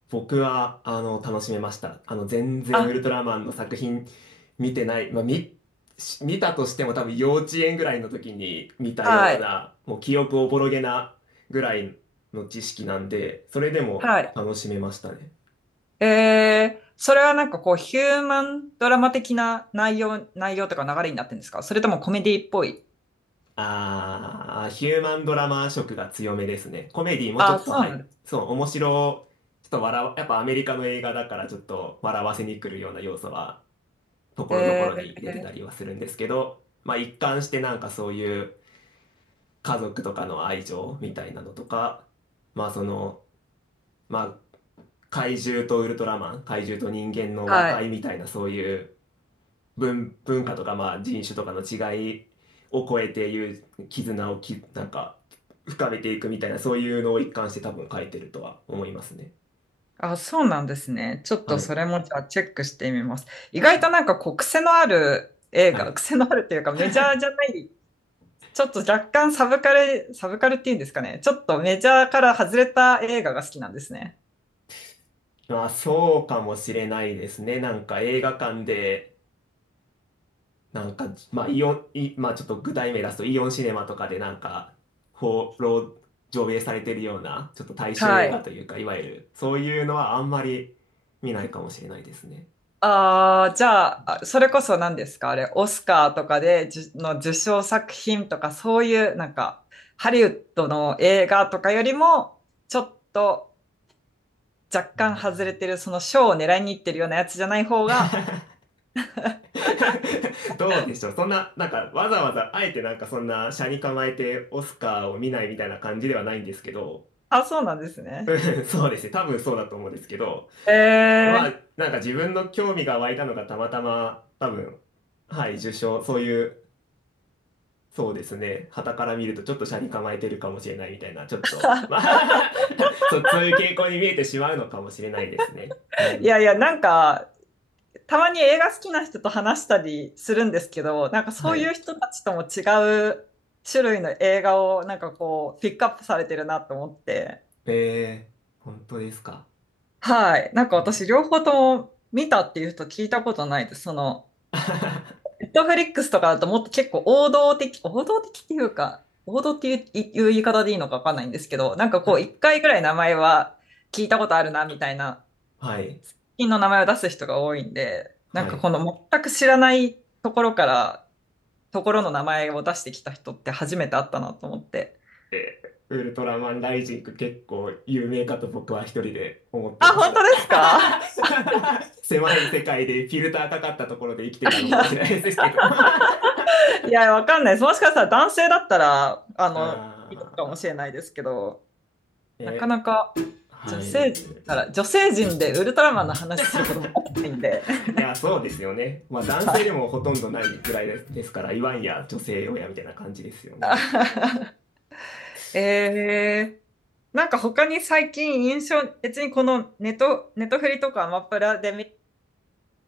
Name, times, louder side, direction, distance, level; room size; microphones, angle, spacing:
voice 1, 0.1-5.4 6.0-11.1 11.5-11.9 12.3-14.0 14.4-15.2 23.6-27.9 28.3-29.2 29.7-33.5 34.4-36.5 36.8-38.5 39.6-42.0 42.6-43.1 44.1-44.3 45.1-48.9 49.8-52.2 52.7-53.6 53.9-55.1 55.7-59.3 61.5-61.7 65.7-65.9 66.7-67.1 74.7-74.9 75.5-79.0 80.7-84.6 85.2-85.9 86.3-90.6 91.2-92.4 107.9-108.4 109.5-117.0 118.3-120.8 121.2-124.7 125.3-126.5 127.9-135.7 136.0-136.3 141.4-141.6 147.7-148.2 148.6-149.4 154.5-155.1 162.1-162.2 165.6-166.0 168.3-168.6 175.3-175.5 175.9-180.0 180.3-186.5 189.5-190.3 192.4-192.6 193.5-194.2 196.3-196.9 197.5-203.8 205.4-205.6, left 2 dB, 25° left, 0.8 m, -26 dB
voice 2, 9.0-9.4 14.0-14.3 16.0-16.7 17.0-22.7 27.4-28.0 34.5-35.4 47.5-47.8 60.0-65.2 65.5-67.6 68.6-74.1 88.0-88.4 92.8-102.3 102.7-102.9 103.1-103.4 104.7-108.1 109.0-109.9 110.7-110.9 117.3-118.3 120.7-121.5 131.4-133.6 135.4-135.5 135.9-137.3 138.1-141.8 142.3-143.2 143.7-147.3 150.0-151.8 152.1-154.2 155.5-159.0 159.3-163.5 163.9-165.1 166.4-168.0 168.3-169.9 170.2-171.0 171.7-174.9 179.8-180.9 181.2-181.6 182.3-182.5 184.4-185.0 185.4-189.8 190.4-191.5 192.6-193.0 193.7-194.1 194.5-196.9 197.2-198.0 199.5-199.7 203.6-204.5 204.9-206.5 207.1-211.8, left 1 dB, ahead, 0.5 m, -20 dB
sound 1, 193.2-193.3 193.7-194.7 195.2-195.6 195.9-196.8 197.1-198.7 199.2-199.6 199.9-201.2, left 3 dB, 45° left, 1.5 m, -31 dB
6.7 x 3.8 x 3.6 m
head